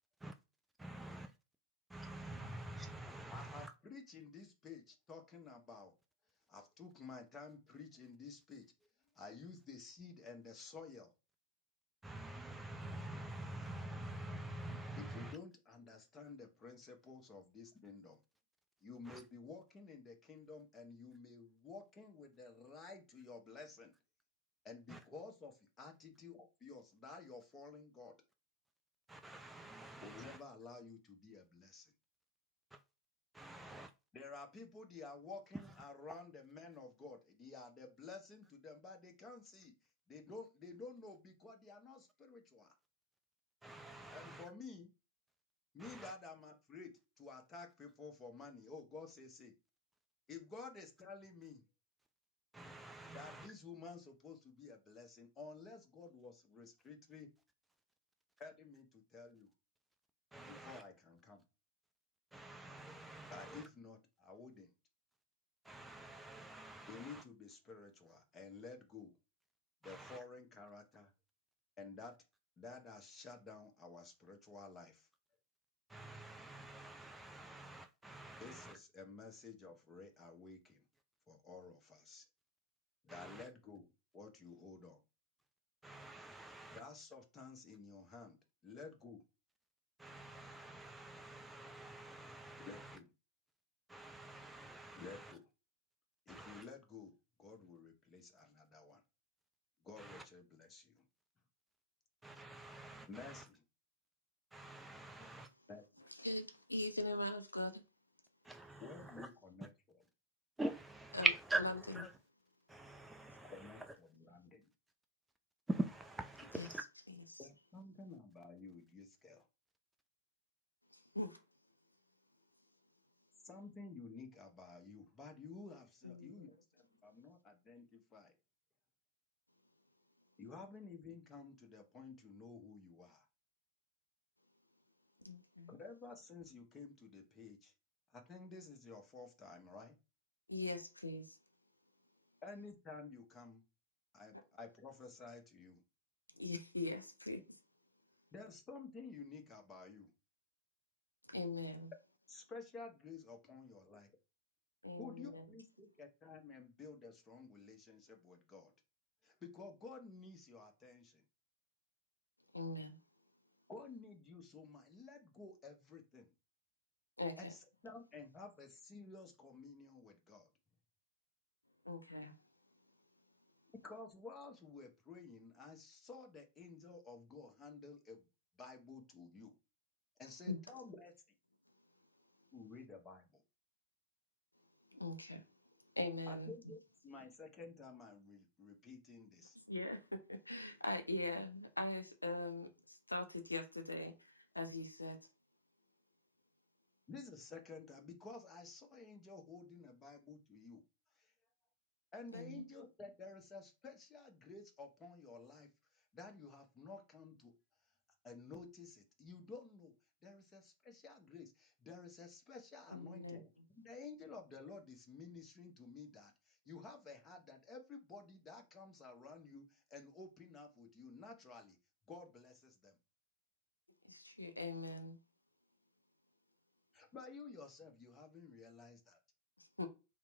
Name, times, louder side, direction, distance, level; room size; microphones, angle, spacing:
voice 1, 0.8-1.3 1.9-3.7 12.0-15.4 19.1-19.2 24.9-25.0 29.1-30.4 32.7-32.8 33.3-33.9 43.6-44.4 45.8-46.1 52.5-53.5 60.3-60.8 62.3-63.7 65.6-67.2 69.8-70.2 75.9-78.8 83.1-83.4 85.8-86.8 90.0-93.0 93.9-95.3 96.3-96.6 100.0-100.2 102.2-103.4 104.5-105.5 108.4-109.3 110.6-112.1 112.7-113.9 115.7-116.8, right 2 dB, 5° right, 0.3 m, -45 dB
voice 2, 3.3-5.9 6.5-8.7 9.1-11.1 15.0-18.2 18.8-23.9 24.6-28.1 30.0-31.9 34.1-39.7 40.1-42.8 44.1-44.9 45.7-49.5 50.3-51.6 53.1-57.3 58.4-59.5 60.4-61.4 63.3-64.7 66.9-69.1 69.8-71.1 71.8-72.1 72.6-75.1 78.3-80.8 81.3-82.3 83.0-85.0 86.7-88.4 88.6-89.3 92.6-93.1 95.0-95.5 96.3-97.1 97.4-99.0 99.8-101.0 103.1-103.6 105.7-105.8 108.8-109.7 113.5-114.7 117.4-119.5 123.4-128.3 130.4-133.3 135.7-137.7 138.1-140.0 142.4-143.6 144.1-145.8 148.3-150.1 152.3-154.1 155.0-158.7 159.2-161.2 163.7-166.3 167.4-170.5 173.8-178.3 178.5-179.5 180.2-181.1 182.5-183.4 186.3-189.6 197.1-200.8 201.2-201.3 202.1-207.5 208.2-209.9 210.2-221.8 222.1-223.0 226.9-229.2, left 4 dB, 20° left, 0.8 m, -53 dB
voice 3, 106.2-107.8 111.1-111.3 116.5-116.7 117.3-117.4 121.1-121.4 126.0-126.5 135.2-135.8 140.5-141.4 146.4-147.4 151.3-151.9 154.8-155.4 162.5-163.0 167.2-167.5 171.9-172.3 180.5-180.6 184.9-185.4 186.0-186.5 189.7-195.2 202.3-202.6 212.9-213.4 224.1-225.2 229.8-229.9, left 2 dB, 85° left, 0.3 m, -42 dB
2.9 x 2.1 x 3.4 m
figure-of-eight pair, 90°, 0 cm